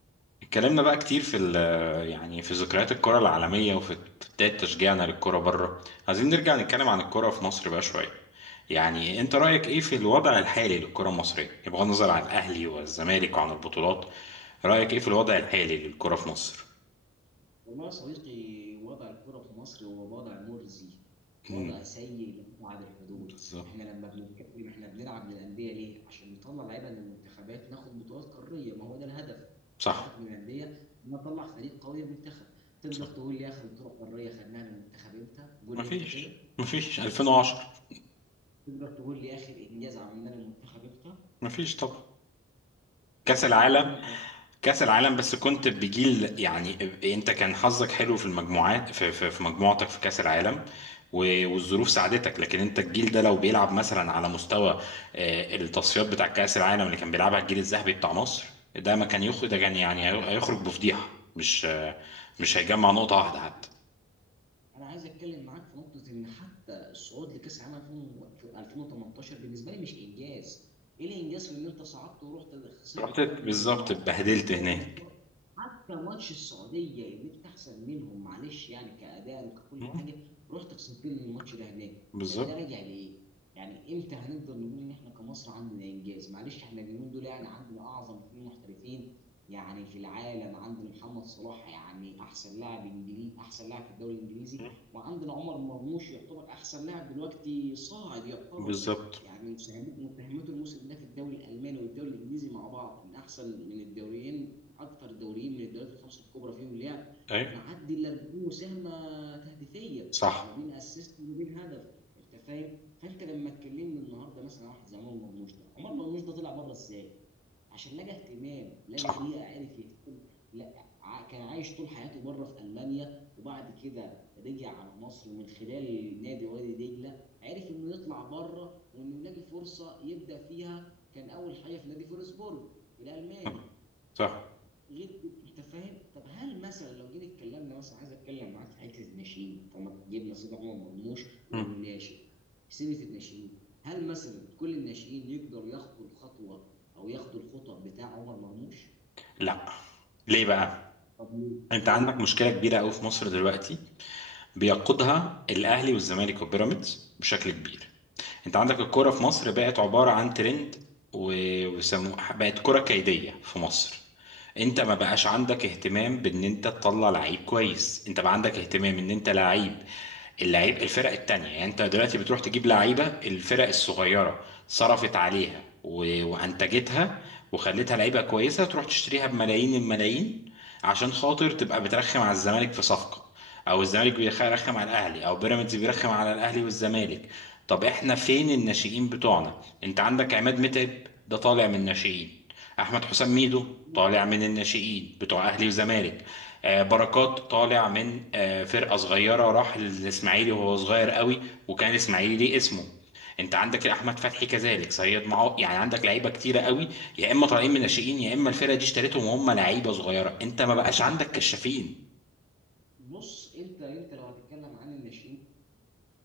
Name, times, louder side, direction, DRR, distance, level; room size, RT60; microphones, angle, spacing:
voice 1, 0.5-4.0 4.4-8.1 8.4-16.6 21.4-21.7 23.5-23.6 29.8-30.0 35.9-36.0 36.6-37.5 41.4-41.9 43.3-44.3 44.6-61.1 61.4-63.5 73.0-74.8 79.8-80.0 82.1-82.5 94.6-94.7 98.7-98.9 107.3-107.5 110.2-110.4 119.0-119.1 134.2-134.4 141.5-141.6 149.4-149.9 150.3-150.7 151.7-157.8 158.2-160.7 161.1-163.9 164.2-183.0 183.4-189.5 189.8-190.9 191.3-192.3 192.6-193.6 193.9-202.8 203.1-211.9, left 3 dB, 30° left, 4 dB, 1.0 m, -26 dB
voice 2, 17.6-21.0 21.5-29.4 29.9-36.3 38.7-41.2 43.2-44.2 45.1-45.2 62.5-62.6 63.2-63.3 64.7-70.6 71.0-74.0 74.3-75.1 75.6-80.1 80.5-81.9 82.3-83.1 83.5-89.1 89.5-98.7 99.2-104.5 104.8-107.0 107.5-110.1 110.4-111.8 112.2-112.7 113.0-117.1 117.7-120.2 120.5-123.1 123.4-127.1 127.4-130.8 131.1-132.6 133.0-133.6 134.9-142.2 142.7-143.5 143.8-146.6 146.9-148.9 151.2-152.1 184.5-184.9 193.6-194.0 211.5-211.6 213.0-215.4, right 1 dB, 30° right, 3 dB, 3.5 m, -42 dB
22.0 x 19.0 x 2.3 m, 0.66 s
head